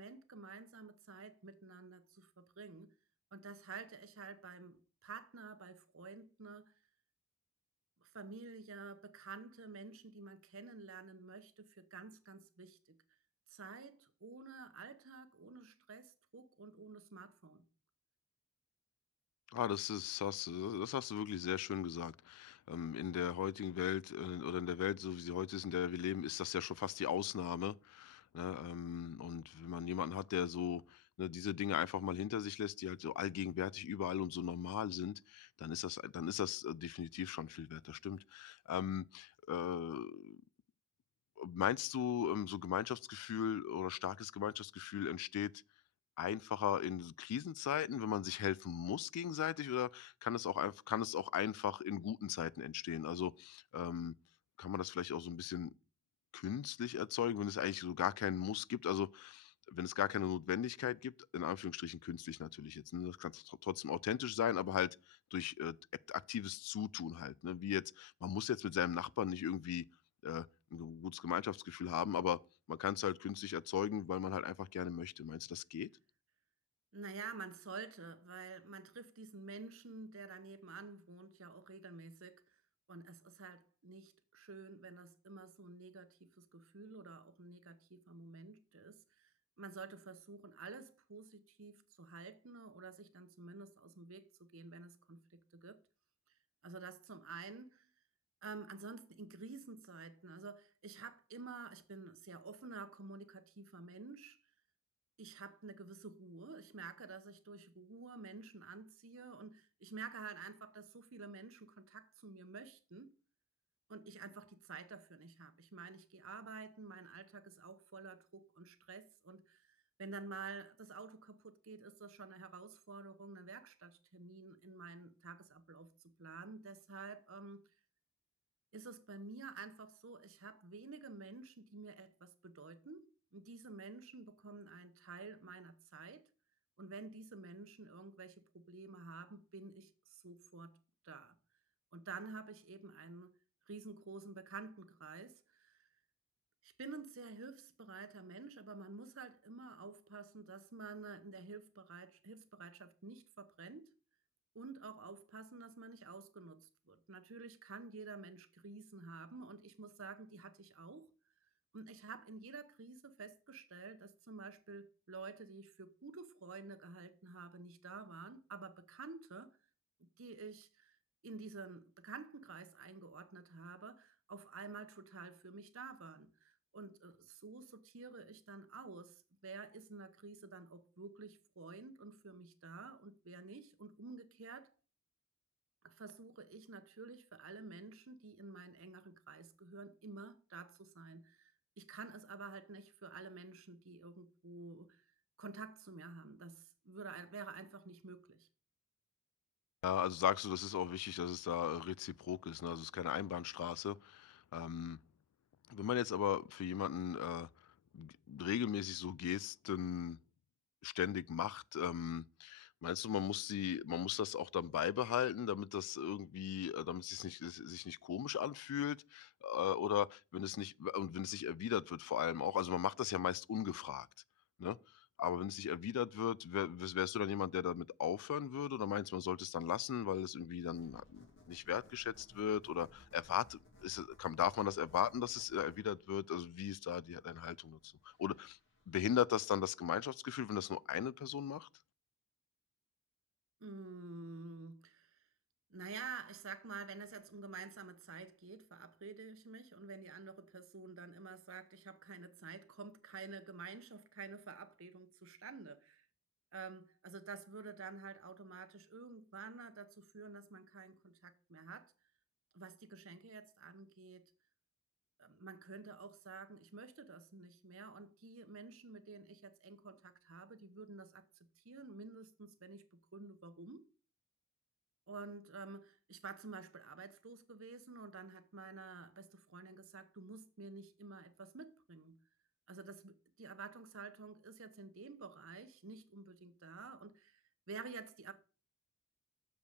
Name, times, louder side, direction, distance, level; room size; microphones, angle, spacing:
voice 1, 0.0-2.9 3.3-6.7 8.0-13.0 13.5-17.6 76.9-82.5 82.9-89.3 89.6-95.8 96.6-97.9 98.4-104.4 105.2-113.1 113.9-119.6 120.0-125.9 126.2-127.6 128.7-133.0 133.3-136.2 136.8-140.8 141.0-141.3 141.9-143.4 143.7-145.8 146.6-153.9 154.5-161.1 161.7-169.6 170.0-171.0 171.2-184.7 185.8-195.0 195.4-198.5 243.6-245.2 245.7-256.1 256.5-261.9 262.5-264.3 265.2-272.8 273.1-273.9 275.1-282.2 282.7-287.4 287.7-288.3, right 4 dB, 65° right, 0.9 m, -50 dB
voice 2, 19.5-30.8 31.2-40.4 41.4-45.5 46.2-54.1 54.6-55.7 56.3-64.9 65.3-65.8 66.1-69.8 70.2-72.4 72.7-75.9 199.8-205.0 205.7-207.5 207.9-210.2 210.8-224.1 224.6-224.8 225.2-237.8 238.2-238.6 238.9-241.7, left 9 dB, 90° left, 0.3 m, -37 dB
sound 1, 230.7-239.3, left 1 dB, 55° left, 2.3 m, -64 dB
7.0 x 5.2 x 6.5 m
head